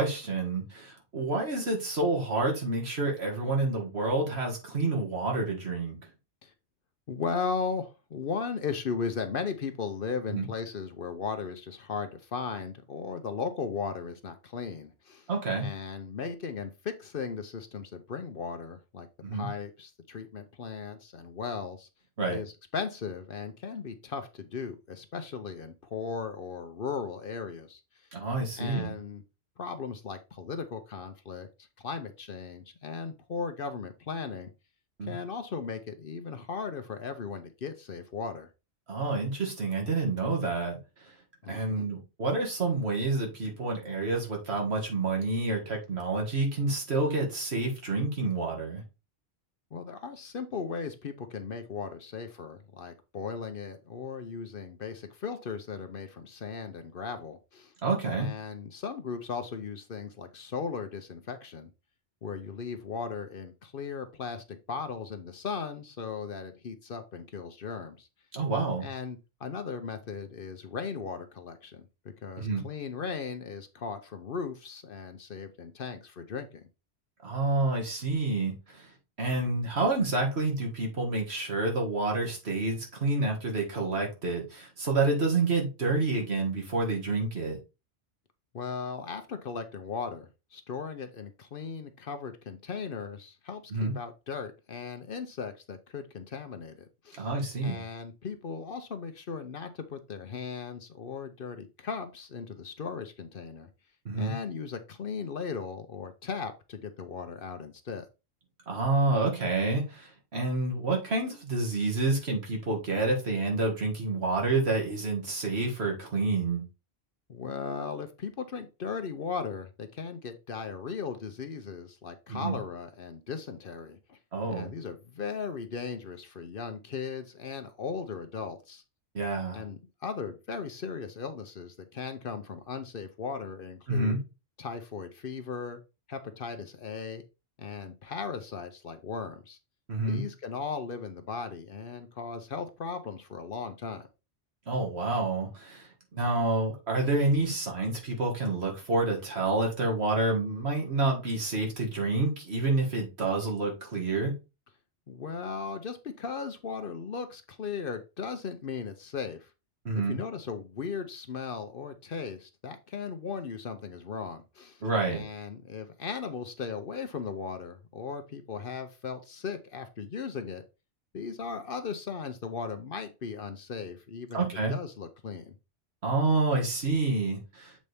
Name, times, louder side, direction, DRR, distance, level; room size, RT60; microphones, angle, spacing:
voice 1, 0.0-6.0 10.2-10.5 15.3-15.7 19.2-19.5 22.2-22.4 28.1-28.9 35.0-35.1 38.9-40.8 41.5-48.8 57.8-58.3 68.3-68.9 72.4-72.7 77.2-78.9 79.2-87.6 93.7-93.9 97.2-97.8 104.1-104.3 108.7-116.6 122.3-122.6 124.3-124.7 129.1-129.6 133.9-134.2 139.9-140.2 144.7-154.3 159.9-160.2 164.8-165.2 174.3-174.7 176.0-177.7, right 3 dB, 65° right, 1 dB, 2.1 m, -28 dB
voice 2, 7.1-15.3 15.6-21.9 22.3-27.8 28.6-29.2 29.6-31.5 31.8-34.5 35.0-38.5 41.4-41.9 49.7-57.7 58.2-61.7 62.2-68.1 68.8-71.9 72.2-76.6 88.5-97.3 97.6-103.7 104.2-108.1 117.3-124.2 124.5-128.8 129.5-134.2 134.6-135.8 136.1-137.2 137.6-139.6 140.1-144.1 155.1-159.5 160.1-164.8 165.1-170.6 171.1-174.4 174.7-175.5, left 5 dB, 55° left, 8 dB, 0.9 m, -37 dB
7.4 x 4.1 x 3.4 m, 0.28 s
omnidirectional pair, 1.2 m